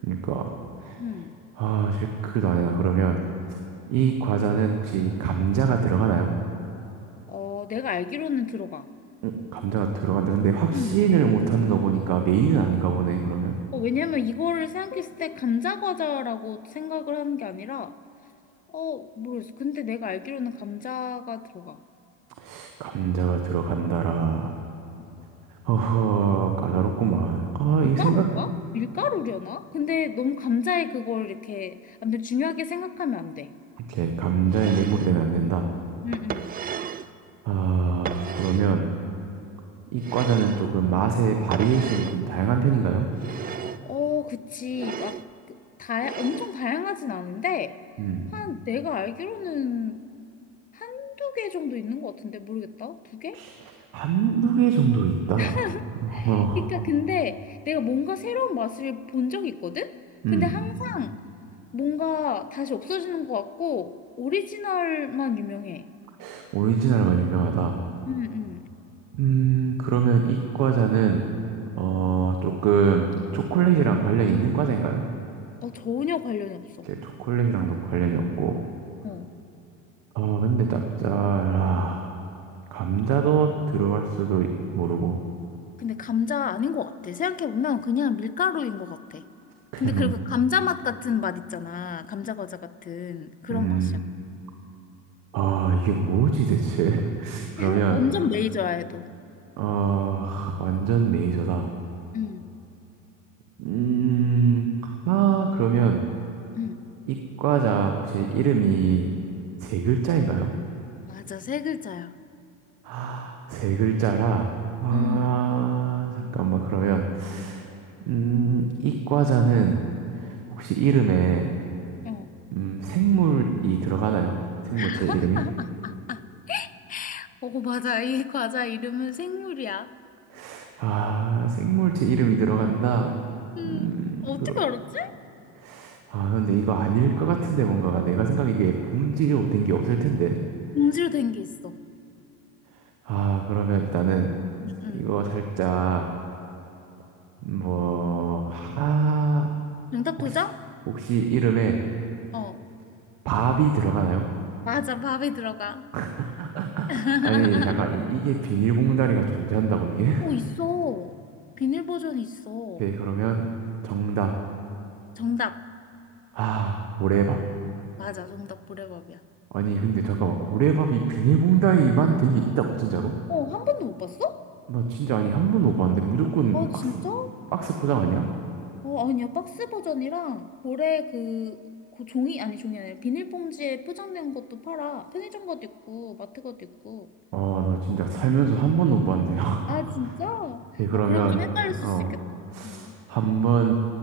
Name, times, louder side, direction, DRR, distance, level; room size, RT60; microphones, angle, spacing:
voice 1, 0.0-0.6 0.8-1.0 1.6-3.2 3.5-3.6 3.9-6.3 9.2-13.6 22.4-24.6 25.6-28.3 33.9-35.7 37.4-38.9 39.9-43.1 48.0-48.3 53.3-53.6 53.9-55.6 56.0-56.6 60.2-60.5 66.2-67.7 69.1-71.3 71.8-75.0 76.9-78.6 80.1-82.2 82.7-84.5 84.7-85.2 89.7-90.1 93.5-94.0 95.3-98.0 99.6-101.7 103.6-104.7 105.0-106.0 107.1-109.1 109.6-110.5 112.8-114.5 114.8-117.6 118.1-119.8 120.1-121.5 122.5-124.4 124.6-125.4 130.3-133.2 133.6-134.5 135.6-140.4 143.1-144.3 144.9-146.1 147.4-149.5 150.9-151.8 153.2-154.3 155.9-160.3 162.8-163.5 163.8-164.3 166.3-167.4 169.5-173.1 174.7-176.9 177.5-178.3 187.3-189.8 190.8-191.4 191.8-192.1 192.5-193.7, right 7 dB, 60° right, 5 dB, 1.4 m, -23 dB
voice 2, 1.0-1.3 7.3-8.9 10.7-11.0 13.7-17.9 18.7-21.8 24.7-25.1 27.8-28.5 28.7-33.5 34.8-34.9 36.0-36.5 43.8-45.2 45.5-47.8 48.3-50.0 50.7-53.4 55.4-55.8 56.1-59.9 60.3-61.2 61.7-65.9 68.1-68.7 75.6-76.9 79.0-79.3 85.8-89.3 89.8-94.0 97.6-99.1 102.1-102.5 106.6-106.8 111.1-112.2 114.9-115.4 122.0-122.3 124.7-129.9 133.6-135.1 140.7-141.8 144.6-145.1 149.9-150.6 152.3-152.6 154.7-155.8 156.9-157.8 160.2-161.1 161.6-162.8 165.2-165.6 168.0-169.2 173.3-174.4 176.5-177.3 178.8-181.6 182.0-187.1 189.7-190.6 190.9-192.2 192.6-193.0, left 7 dB, 20° left, 17 dB, 0.5 m, -29 dB
sound 1, 34.5-35.1 36.1-37.1 38.0-38.8 40.0-40.7 41.5-42.2 43.1-43.8 44.7-45.3 46.0-46.5, right 8 dB, 25° right, 0.5 m, -34 dB
18.5 x 9.5 x 7.6 m, 3.0 s
supercardioid pair, 95°, 37 cm